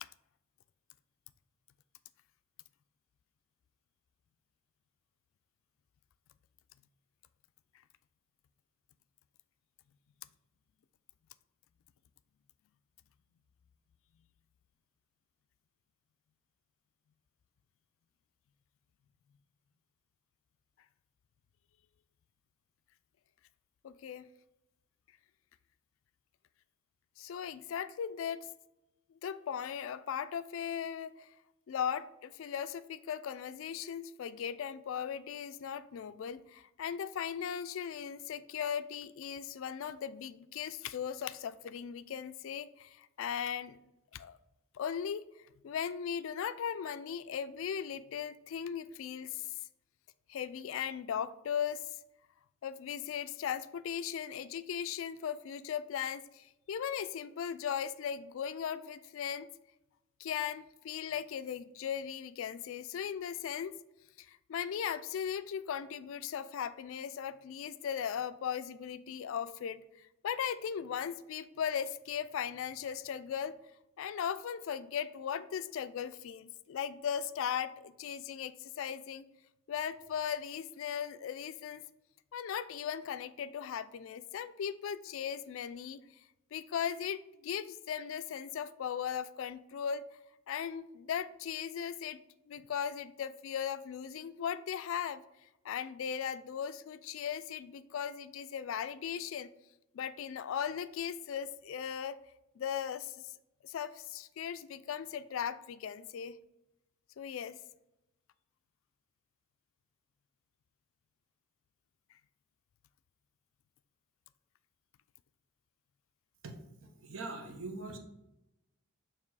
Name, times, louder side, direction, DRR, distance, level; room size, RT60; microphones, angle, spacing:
voice 1, 23.8-24.3 27.2-28.5 29.2-31.3 31.7-43.8 44.1-44.4 44.7-45.3 45.6-49.5 50.3-52.0 52.6-59.5 60.2-63.7 64.2-73.5 74.0-79.2 79.7-81.8 82.3-86.0 86.5-90.0 90.5-92.2 92.5-95.2 95.6-99.5 99.9-102.2 102.6-103.3 103.6-106.4 107.2-107.6, left 8 dB, 65° left, 14 dB, 0.3 m, -38 dB
voice 2, 116.4-118.0, right 3 dB, 70° right, 4 dB, 1.0 m, -43 dB
6.6 x 3.1 x 4.7 m, 0.91 s
head